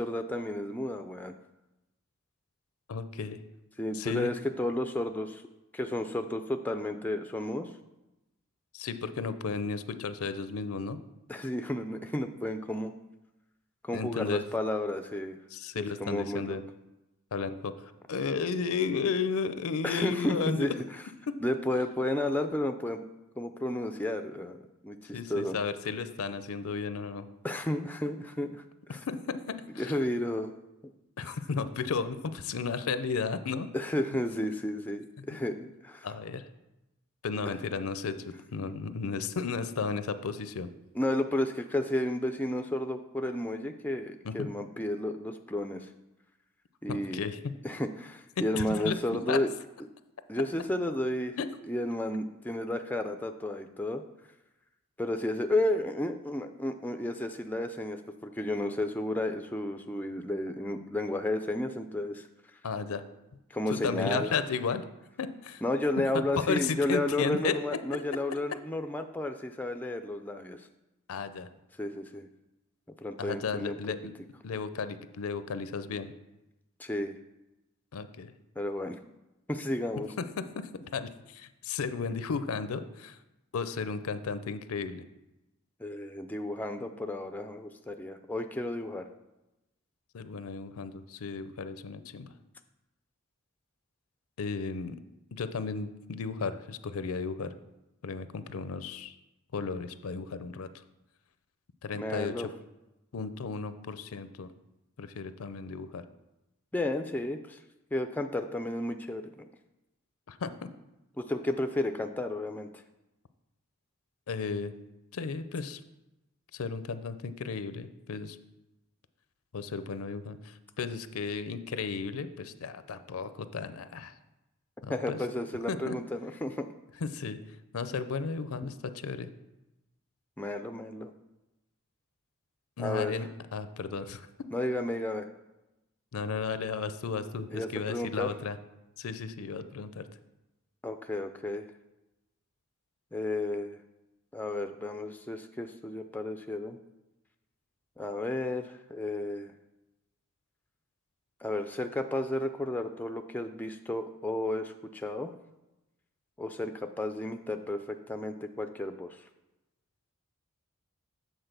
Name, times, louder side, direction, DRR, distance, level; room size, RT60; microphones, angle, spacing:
voice 1, 0.0-1.4 3.8-5.4 5.7-7.7 11.3-12.9 13.8-15.4 15.8-16.6 19.8-21.0 21.4-23.0 23.4-24.6 24.8-25.6 27.4-28.6 28.9-29.0 29.8-30.6 31.2-31.4 33.7-36.1 37.5-37.6 40.9-45.9 46.8-47.2 47.6-49.5 50.3-51.4 51.7-54.0 55.0-62.3 63.5-64.3 65.6-70.7 71.8-72.3 72.9-73.8 76.8-77.2 78.6-79.0 79.5-80.1 85.8-89.1 101.9-102.5 106.7-107.6 107.9-109.4 111.2-112.8 124.9-126.7 130.4-131.1 132.8-133.2 134.5-135.3 137.5-138.3 140.8-141.7 143.1-143.8 144.3-146.8 148.0-149.5 151.4-155.3 156.4-159.2, left 1 dB, 10° left, 6 dB, 0.3 m, -32 dB
voice 2, 2.9-3.4 3.9-4.3 8.7-11.0 13.9-14.4 15.5-16.6 17.3-20.7 21.3-21.4 25.1-27.3 29.1-30.0 31.2-33.7 36.0-36.5 37.2-40.7 44.2-44.5 46.9-47.5 48.4-48.9 49.3-49.4 51.4-51.5 62.6-63.0 63.7-64.8 65.2-65.6 66.1-67.6 71.1-71.5 73.2-74.1 74.4-76.1 77.9-78.3 80.2-83.2 83.5-85.0 90.1-92.3 94.4-95.0 95.3-97.5 98.0-99.1 99.5-100.7 101.8-102.5 103.1-104.5 105.0-106.0 110.3-110.7 114.3-114.7 115.1-115.8 116.5-118.4 119.5-124.1 124.8-125.2 125.7-126.0 127.0-127.4 127.7-129.3 132.8-134.3 136.1-138.6 139.0-140.1, left 5 dB, 85° left, 12 dB, 0.5 m, -34 dB
8.1 x 4.0 x 6.6 m, 0.97 s
head